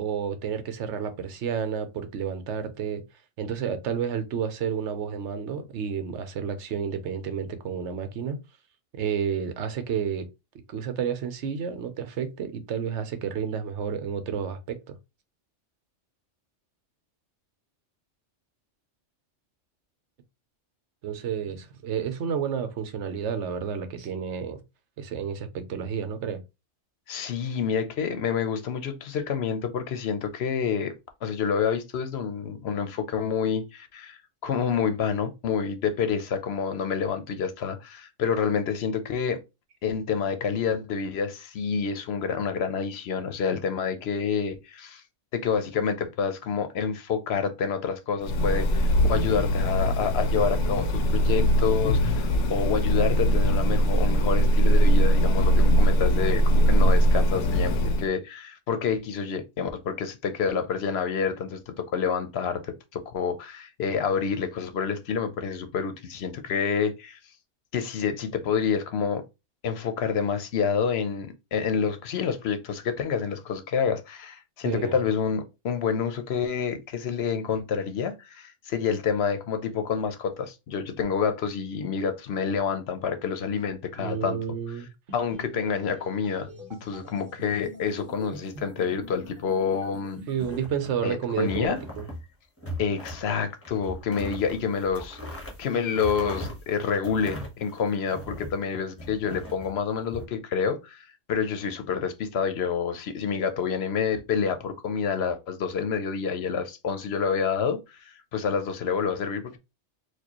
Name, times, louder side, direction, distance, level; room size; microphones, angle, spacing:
voice 1, 0.0-3.0 3.4-8.4 8.9-10.3 10.7-14.8 21.0-24.6 25.0-26.4 74.6-75.0 84.0-84.9 90.3-92.1, right 7 dB, 75° right, 1.0 m, -30 dB
voice 2, 27.1-30.9 31.2-39.4 39.8-45.0 45.3-67.2 67.7-69.2 69.6-84.4 84.7-84.8 85.1-90.2 91.0-91.8 92.8-95.2 95.6-107.8 108.0-109.6, left 6 dB, 65° left, 0.9 m, -28 dB
sound 1, 48.2-58.1, equal, 90° left, 0.9 m, -21 dB
sound 2, 85.1-90.7, right 1 dB, 50° right, 1.1 m, -45 dB
sound 3, 90.3-91.1 91.5-92.2 92.6-93.3 93.6-98.6 99.0-100.2, left 1 dB, 15° left, 0.9 m, -39 dB
4.4 x 2.4 x 2.9 m
omnidirectional pair, 1.2 m